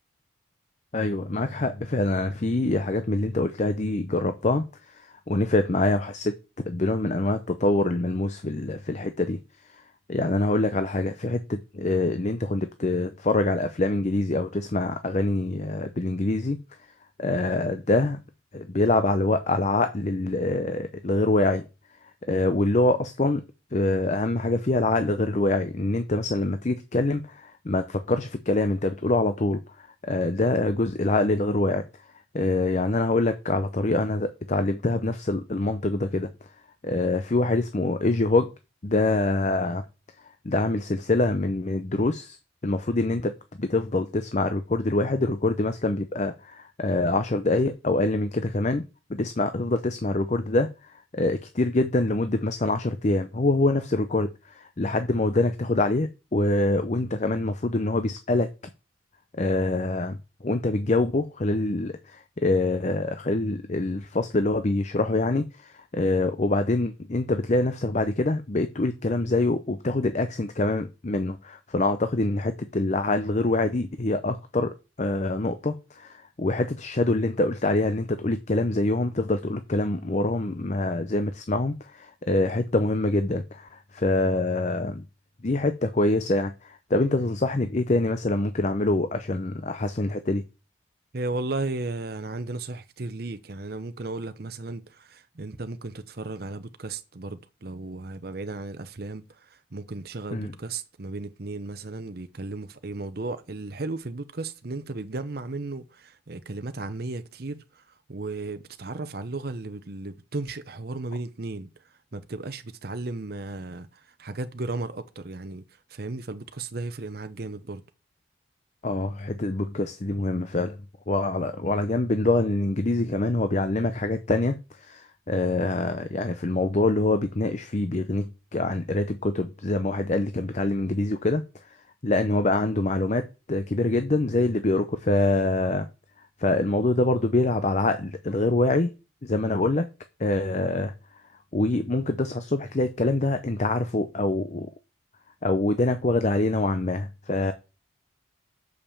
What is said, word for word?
ايوه معاك حق فعلا. انا في حاجات من اللي انت قلتها دي جربتها ونفعت معايا، وحسيت بنوع من انواع التطور الملموس في ال- في الحته دي. يعني انا هقول لك على حاجه في حته، آه، ان انت كنت بتتفرج على افلام انجليزي او تسمع اغاني آه، بالانجليزي. آه، ده بيلعب على الوا- على عقل ال- آه، الغير واعي. آه، واللغة أصلا آه، أهم حاجة فيها العقل غير الواعي. إن أنت مثلا لما تيجي تتكلم ما تفكرش في الكلام، أنت بتقوله على طول. آه، ده جزء العقل الغير واعي. آه، يعني أنا هقول لك على طريقة أنا اتعلمتها بنفس المنطق ده كده. آه، في واحد اسمه ايجي هوج ده. ده عامل سلسلة من من الدروس. المفروض إن أنت بت- بتفضل تسمع الريكورد الواحد. الريكورد مثلا بيبقى آه، عشر دقايق أو أقل من كده كمان. بتسمع تفضل تسمع الريكورد ده آه، كتير جدا لمدة مثلا عشر أيام، هو هو نفس الريكورد لحد ما ودانك تاخد عليه و... وأنت كمان المفروض إن هو بيسألك آه، وانت بتجاوبه خلال آه، خلال الفصل اللي هو بيشرحه يعني. آه، وبعدين انت بتلاقي نفسك بعد كده بقيت تقول الكلام زيه وبتاخد الاكسنت كمان منه. فانا اعتقد ان حتة العقل الغير واعي دي هي اكتر آه، نقطة. وحتة الشادو اللي انت قلت عليها ان انت تقول الكلام زيهم، تفضل تقول الكلام وراهم ما- زي ما تسمعهم. آه، حتة مهمة جدا. ف دي حتة كويسة يعني. طب انت تنصحني بايه تاني مثلا ممكن اعمله عشان احسن الحتة دي؟ هي والله آه، انا عندي نصايح كتير ليك. يعني انا ممكن اقول لك مثلا انت ممكن تتفرج على بودكاست برضو لو هيبقى بعيدا عن الافلام. ممكن تشغل امم. بودكاست ما بين اتنين مثلا بيتكلموا في اي موضوع. الحلو في البودكاست ان انت بتجمع منه آه، كلمات عامية كتير، وبتتعرف على اللغة اللي بت- اللي بتنشئ حوار ما بين اتنين. ما بتبقاش بتتعلم آه، حاجات جرامر اكتر يعني، فاهمني؟ فالبودكاست ده هيفرق معاك جامد برضو. اه حتة البودكاست دي مهمة فعلا. وعلى وعلى جنب اللغة الانجليزي كمان هو بيعلمك حاجات تانية. آه يعني في الموضوع اللي هو بيتناقش فيه بيغنيك عن قراية الكتب، زي ما واحد قال لي كان بيتعلم انجليزي وكده. لان هو بقى عنده معلومات كبيرة جدا زي اللي بيقرأ. ف فالموضوع ده برضو بيلعب على العقل الغير واعي زي ما انا بقول لك. آه وممكن تصحى الصبح تلاقي الكلام ده انت عارفه او او ودانك واخدة عليه نوعا ما.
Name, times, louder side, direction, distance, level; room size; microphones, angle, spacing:
voice 1, 0.9-6.4 6.7-9.4 9.7-9.8 10.1-16.6 17.2-18.2 18.5-21.7 22.3-23.4 23.7-31.8 32.3-36.3 36.8-38.5 38.8-39.8 40.4-42.4 42.6-48.8 49.1-58.5 59.4-85.0 85.4-90.4 100.3-100.5 118.8-120.8 121.1-124.6 124.8-131.4 132.0-135.9 136.4-138.9 139.2-139.9 140.2-140.9 141.5-144.7 145.4-147.5, left 2 dB, 40° left, 0.6 m, -25 dB
voice 2, 91.1-107.8 108.1-115.6 115.9-117.8, right 2 dB, 55° right, 0.8 m, -35 dB
6.6 x 5.6 x 7.2 m
head